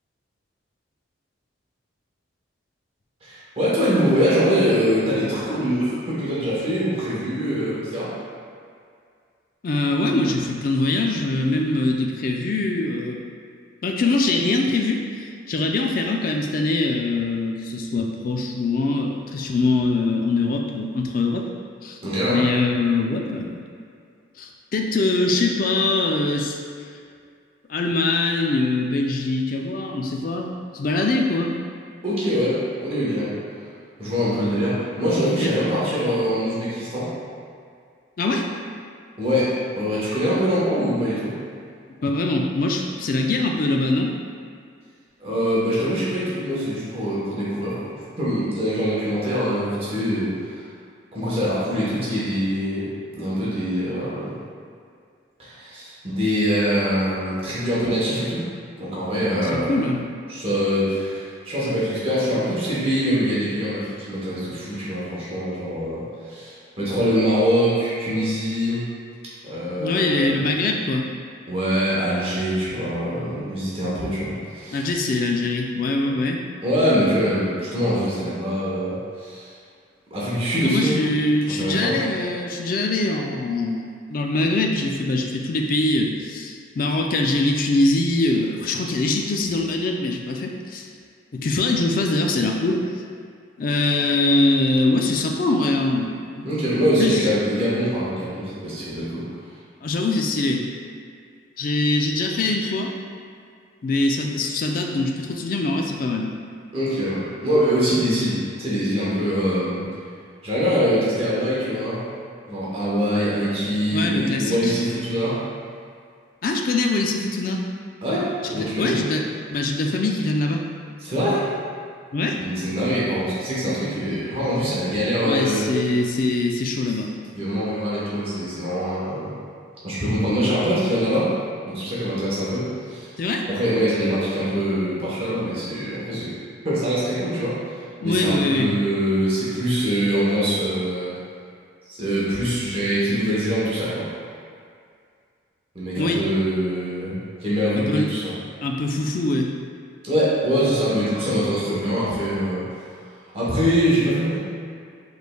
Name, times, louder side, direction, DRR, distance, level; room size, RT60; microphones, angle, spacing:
voice 1, 3.2-8.1 22.0-22.4 32.0-33.3 34.0-37.1 39.2-41.3 45.2-50.6 51.1-52.9 53.1-54.3 55.4-58.4 58.8-59.7 60.3-68.8 69.4-70.4 71.5-74.9 76.0-76.1 76.6-79.6 80.1-81.0 81.6-82.0 96.4-99.2 106.7-109.8 110.4-112.0 112.5-115.4 118.0-119.0 121.0-121.4 122.4-125.6 127.3-129.3 129.8-131.3 131.6-133.1 133.5-136.3 136.6-141.1 141.9-144.1 145.7-148.3 150.0-152.9 153.3-154.4, equal, 30° right, -9 dB, 0.9 m, -23 dB
voice 2, 9.6-13.2 13.8-21.5 21.8-22.0 22.3-23.6 24.4-26.6 27.7-31.5 35.4-35.5 38.2-38.5 42.0-44.2 59.4-60.1 69.8-71.1 74.7-76.4 80.6-90.9 91.3-92.8 93.6-96.5 97.0-97.3 99.8-100.7 101.6-102.9 103.8-106.3 113.9-114.7 116.4-117.6 118.4-119.2 119.5-120.6 122.1-122.4 125.2-127.1 133.2-133.5 138.0-138.8 146.0-146.2 147.7-148.1 148.6-149.5, left 2 dB, 45° left, 2 dB, 0.3 m, -23 dB
5.1 x 3.2 x 2.2 m, 2.2 s
head